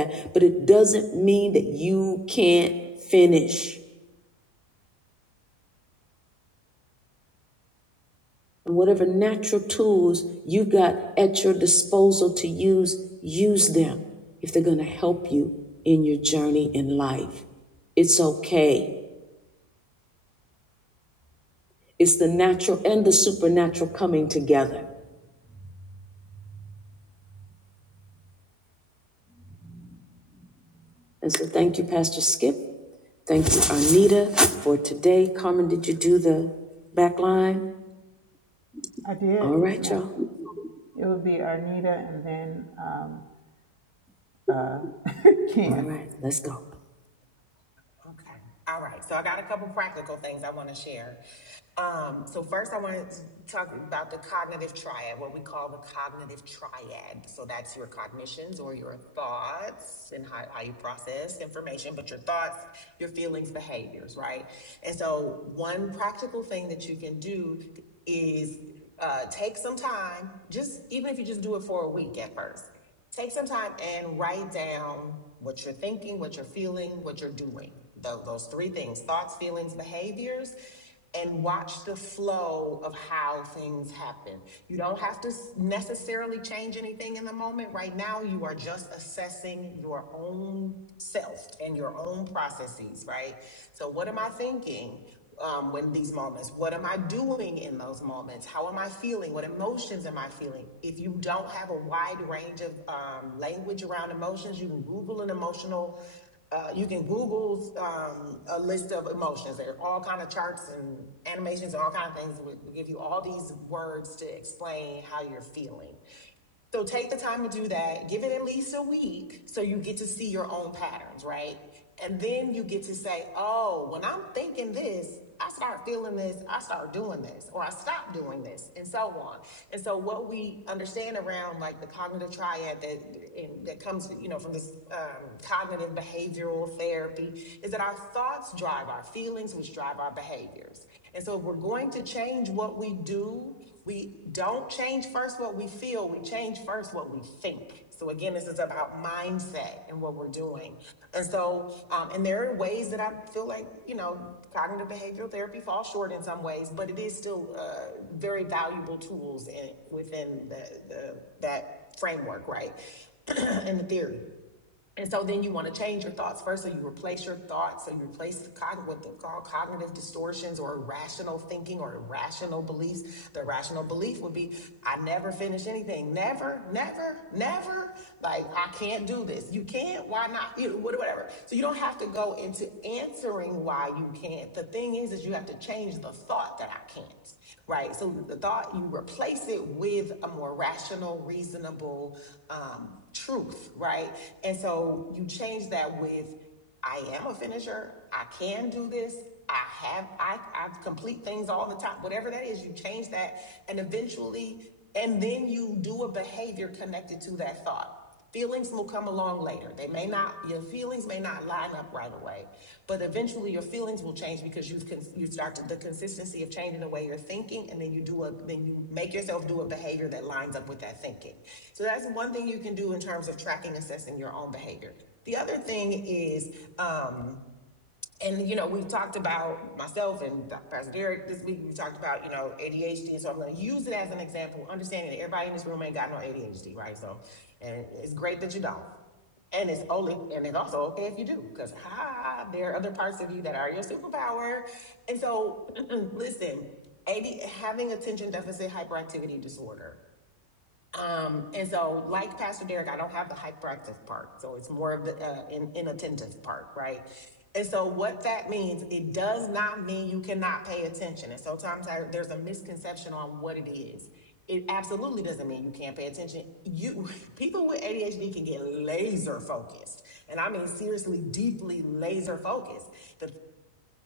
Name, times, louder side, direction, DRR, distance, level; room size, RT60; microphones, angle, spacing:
voice 1, 0.0-2.7 3.1-3.8 8.7-13.0 13.2-14.0 14.4-15.5 15.9-17.3 18.0-18.9 22.0-24.8 29.7-30.0 31.2-32.6 33.3-36.5 36.9-37.7 39.4-40.7 44.8-44.9 45.8-46.6, equal, ahead, 6 dB, 1.9 m, -21 dB
voice 2, 39.0-40.0 40.9-43.2 44.5-45.9, right 2 dB, 20° right, 7 dB, 0.9 m, -25 dB
voice 3, 48.0-67.6 68.1-72.6 73.1-77.7 78.0-90.7 91.0-95.0 95.3-106.2 106.5-116.3 116.7-121.6 122.0-125.1 125.4-143.5 143.9-161.6 162.0-164.2 165.0-187.1 187.4-196.3 196.8-199.2 199.5-204.6 204.9-207.9 208.3-224.9 225.3-227.4 228.2-238.8 239.5-246.6 247.1-250.0 250.9-264.0 264.5-273.4, left 1 dB, 25° left, 7 dB, 1.8 m, -33 dB
29.0 x 22.0 x 8.3 m, 1.1 s
omnidirectional pair, 1.8 m